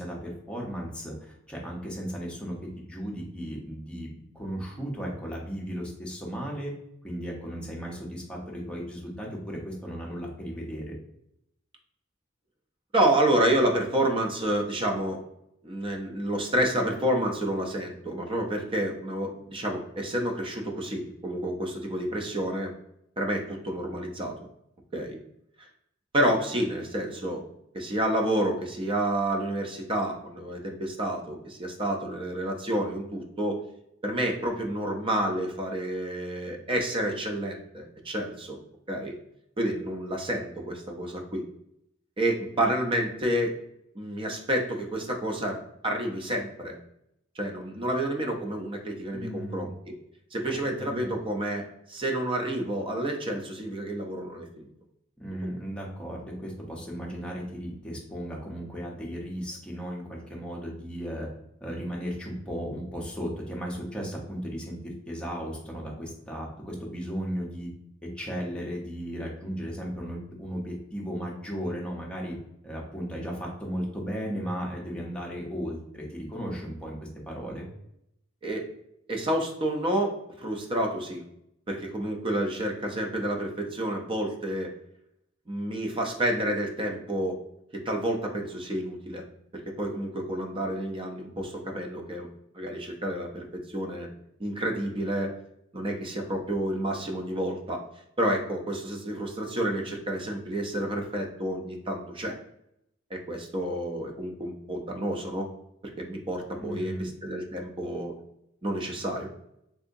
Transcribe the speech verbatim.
la performance, cioè anche senza nessuno che ti giudichi, di conosciuto, ecco, la vivi lo stesso male, quindi ecco non sei mai soddisfatto dei tuoi risultati, oppure questo non ha nulla a che rivedere? No, allora io la performance diciamo, ne lo stress da performance non la sento, ma proprio perché una vo diciamo, essendo cresciuto così, comunque con questo tipo di pressione, per me è tutto normalizzato, okay? Però sì, nel senso, che sia al lavoro, che sia all'università, quando ai tempi è stato, che sia stato nelle relazioni, in tutto, per me è proprio normale fare essere eccellente, eccelso, okay? Quindi non la sento questa cosa qui. E banalmente mi aspetto che questa cosa arrivi sempre, cioè non non la vedo nemmeno come una critica nei miei Mh. confronti, semplicemente la vedo come se non arrivo all'eccelso significa che il lavoro non è finito. Tutto qui. Mh, d'accordo, e questo posso immaginare ti ri ti esponga comunque a dei rischi, no, in qualche modo di, ehm, ehm, rimanerci un po' un po' sotto. Ti è mai successo appunto di sentirti esausto, no, da questa da questo bisogno di eccellere, di raggiungere sempre un ob un obiettivo maggiore, no, magari, ehm, appunto hai già fatto molto bene, ma, ehm, devi andare oltre. Ti riconosci un po' in queste parole? E esausto no, frustrato sì, perché comunque la ricerca sempre della perfezione a volte mi fa spendere del tempo che talvolta penso sia inutile, perché poi comunque con l'andare degli anni un po' sto capendo che magari cercare la perfezione incredibile non è che sia proprio il massimo ogni volta. Però ecco, questo senso di frustrazione nel cercare sempre di essere perfetto ogni tanto c'è. E questo è comunque un po' dannoso, no, perché mi porta poi a Mh. investire del tempo non necessario.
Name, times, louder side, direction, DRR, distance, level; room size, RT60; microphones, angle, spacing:
voice 1, 0.0-4.1 4.3-6.7 7.0-11.0 49.1-49.7 50.7-51.2 55.2-61.3 61.6-67.7 68.1-72.4 72.6-77.7 106.5-107.1, equal, 5° left, -3 dB, 0.8 m, -35 dB
voice 2, 12.9-15.2 15.6-22.7 23.2-24.4 24.9-25.2 25.6-25.7 26.1-27.4 27.7-33.6 34.0-38.6 38.9-39.1 39.6-41.4 42.2-43.5 43.9-46.8 47.4-49.9 50.3-54.7 78.4-78.7 79.1-81.2 81.7-84.7 85.5-87.4 87.7-89.2 89.5-92.3 92.5-94.1 94.4-95.4 95.7-97.8 98.2-102.3 103.1-105.5 106.0-108.1 108.6-109.3, right 1 dB, 25° right, 2 dB, 0.5 m, -29 dB
3.6 x 2.7 x 2.5 m, 0.77 s
head